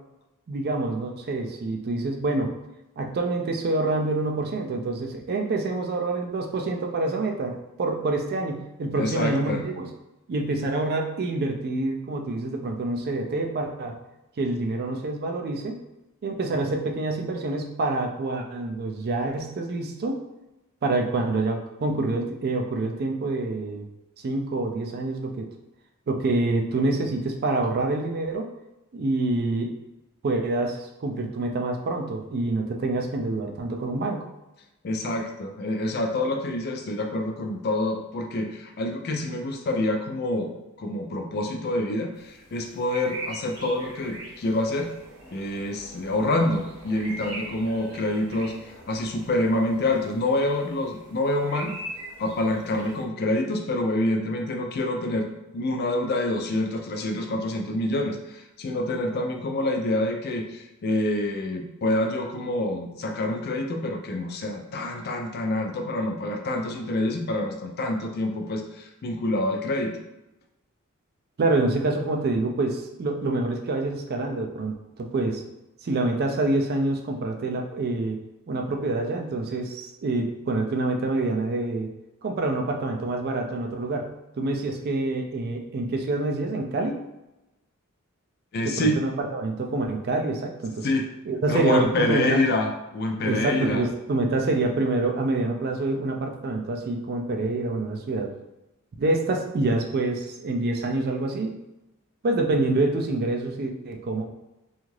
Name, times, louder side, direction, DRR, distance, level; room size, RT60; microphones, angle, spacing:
voice 1, 0.5-2.5 3.0-9.9 10.3-13.9 14.4-15.8 16.2-20.2 20.8-23.9 24.2-25.5 26.1-28.5 28.9-29.7 30.2-34.3 71.4-75.4 75.8-78.2 78.5-81.9 82.2-84.1 84.4-87.0 88.6-90.9 91.3-92.4 93.2-98.3 99.0-101.5 102.2-104.2, right 2 dB, 45° right, 3 dB, 0.4 m, -26 dB
voice 2, 9.0-9.6 34.8-40.5 40.8-44.9 45.3-51.8 52.2-55.3 55.5-70.0 88.5-89.0 90.8-91.1 91.5-93.8, left 1 dB, 45° left, 4 dB, 0.4 m, -27 dB
sound 1, 42.1-53.0, right 1 dB, 70° right, 0.9 m, -42 dB
2.6 x 2.4 x 3.1 m, 0.95 s
head